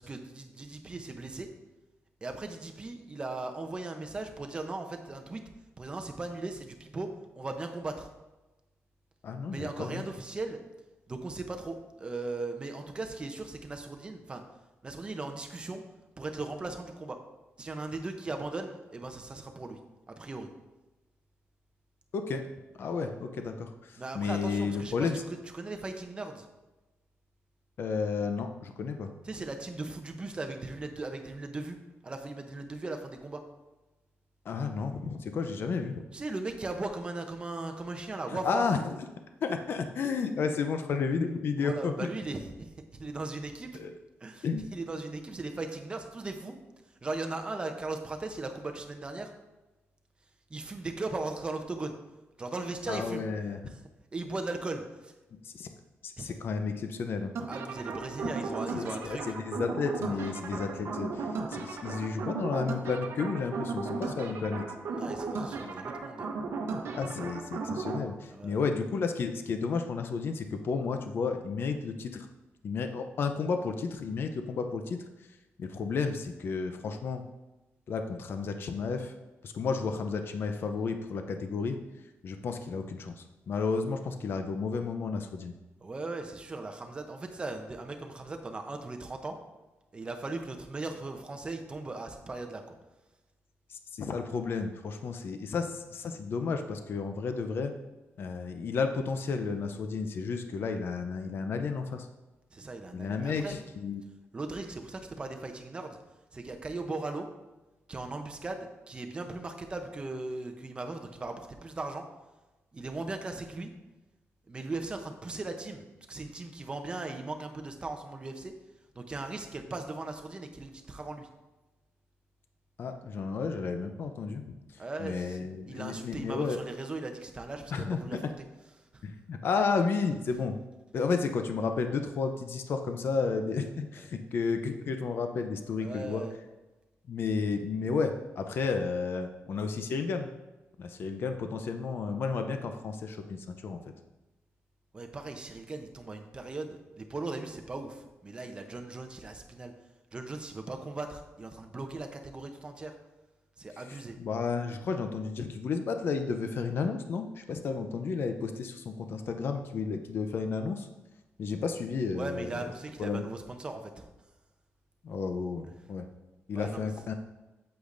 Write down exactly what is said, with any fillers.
que D D P s'est blessé. Et après D D P, il a envoyé un message pour dire non, en fait, un tweet pour dire non, c'est pas annulé, c'est du pipeau, on va bien combattre. Ah non, mais il n'y a encore rien d'officiel, donc on sait pas trop. Euh, mais en tout cas, ce qui est sûr, c'est que Nassourdine, enfin, Nassourdine, il est en discussion pour être le remplaçant du combat. S'il y en a un des deux qui abandonne, et eh ben ça, ça sera pour lui, a priori. Ok, ah ouais, ok, d'accord. Mais après, mais attention, parce que je sais pas, tu, tu connais les Fighting Nerds? Euh, non, je connais pas. Tu sais, c'est la team de fou du bus là avec des lunettes de, avec des lunettes de vue. À la fin, ils mettent des lunettes de vue à la fin des combats. Ah non, c'est quoi, j'ai jamais vu. Tu sais, le mec qui aboie comme un, comme un, comme un chien là. Wow. Ah ouais, c'est bon, je crois que j'ai vu des vidéos. Voilà, bah lui, il est, il est dans une équipe. Il est dans une équipe, c'est les Fighting Nerds, c'est tous des fous. Genre, il y en a un là, Carlos Prates, il a combattu la semaine dernière. Il fume des clopes avant d'entrer dans l'octogone. Genre, dans le vestiaire, ah, il fume. Ouais. Et il boit de l'alcool. C'est quand même exceptionnel. Ah oui, c'est les Brésiliens, ils ont, ils ont un truc. C'est des athlètes, mais c'est des athlètes. Ils jouent pas dans la même planète qu'eux, j'ai l'impression. Ils sont pas sur la même planète. Ah, ils sont pas sur la même planète. Ah, c'est exceptionnel. Mais ouais, du coup, là, ce qui est, ce qui est dommage pour Nassourdine, c'est que pour moi, tu vois, il mérite le titre. Il mérite un combat pour le titre, il mérite le combat pour le titre. Mais le problème, c'est que franchement, là, contre Khamzat Chimaev, parce que moi, je vois Khamzat Chimaev favori pour la catégorie, je pense qu'il a aucune chance. Malheureusement, je pense qu'il arrive au mauvais moment à Nassourdine. Ouais, ouais, c'est sûr, la Khamzat. En fait, ça, un mec comme Khamzat, t'en as un tous les trente ans. Et il a fallu que notre meilleur français il tombe à cette période-là, quoi. C'est ça le problème, franchement. Et ça, ça c'est dommage parce qu'en vrai de vrai, euh, il a le potentiel, Nassourdine. C'est juste que là, il a un, il a un alien en face. C'est ça, il a un, il a un mec qui. L'Audric, c'est pour ça que je te parlais des Fighting Nerds. C'est qu'il y a Caio Borralho qui est en embuscade, qui est bien plus marketable que, que Imavov, donc il va rapporter plus d'argent. Il est moins bien classé que lui. Mais l'U F C est en train de pousser la team, parce que c'est une team qui vend bien et il manque un peu de stars en ce moment l'U F C. Donc il y a un risque qu'elle passe devant Nassourdine et qu'il ait le titre avant lui. Ah, j'en ouais, je l'avais même pas entendu. Ouais, mais... Il a insulté Imavov ouais. sur les réseaux, il a dit que c'était un lâche parce qu'il n'a pas voulu l'affronter. Ah oui, c'est bon. En fait, c'est quand tu me rappelles deux, trois petites histoires comme ça que, que, que je me rappelle, des stories ouais. que je vois. Mais, mais ouais, après, euh, on a aussi Cyril Gane. On a Cyril Gane potentiellement. Euh, moi, j'aimerais bien qu'un Français chope une ceinture en fait. Ouais, pareil, Cyril Gane, il tombe à une période. Les poids lourds, d'habitude, c'est pas ouf. Mais là, il a John Jones, il a Aspinall. John Jones, il veut pas combattre. Il est en train de bloquer la catégorie tout entière. C'est abusé. Bah, je crois que j'ai entendu dire qu'il voulait se battre. Là, il devait faire une annonce, non? Je sais pas si t'avais entendu. Il avait posté sur son compte Instagram qu'il qu'il devait faire une annonce. Mais j'ai pas suivi. Euh, ouais, mais il a annoncé qu'il ouais. avait un nouveau sponsor en fait. Oh, ouais. Il ouais, a non, fait un,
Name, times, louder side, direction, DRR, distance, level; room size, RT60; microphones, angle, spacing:
voice 1, 0.0-1.5 2.2-5.4 5.8-8.1 9.5-10.6 11.1-14.4 14.8-15.8 16.2-17.2 17.6-19.8 20.1-20.5 24.0-26.5 29.2-31.8 32.0-33.4 36.1-38.6 41.6-43.8 44.2-46.6 47.0-49.3 50.5-52.0 52.4-53.3 53.7-53.8 54.1-55.1 56.2-56.4 57.5-59.2 61.7-61.8 64.9-66.3 68.3-68.6 85.8-89.4 89.9-92.7 102.5-103.6 104.3-106.0 106.3-107.3 107.9-112.0 112.7-113.7 114.5-115.8 116.1-118.5 118.9-121.3 124.8-128.3 128.9-129.0 134.0-134.1 135.8-136.4 144.9-149.7 150.1-152.9 153.6-154.2 162.1-164.1 166.5-166.9, right 2 dB, 20° right, 5 dB, 0.7 m, -38 dB
voice 2, 9.2-10.0 22.1-22.4 22.8-25.1 27.8-29.1 34.5-36.0 38.3-39.0 39.4-42.1 43.7-43.9 44.4-44.6 52.9-53.6 55.4-55.7 56.0-57.3 58.7-61.2 61.5-64.6 66.9-72.3 72.6-75.0 75.6-77.2 77.9-79.1 79.4-81.8 82.2-85.5 93.7-97.7 98.2-102.1 102.9-104.0 122.8-124.4 125.0-126.6 127.7-128.0 129.0-130.6 130.9-136.2 137.1-140.3 140.8-143.8 153.9-160.9 161.4-162.6 163.0-163.3 165.0-166.1 166.5-167.1, left 5 dB, 55° left, 6 dB, 0.5 m, -32 dB
sound 1, 57.4-68.0, right 4 dB, 65° right, 0.8 m, -36 dB
8.4 x 8.0 x 2.6 m, 1.1 s
wide cardioid pair, 180°, 5 cm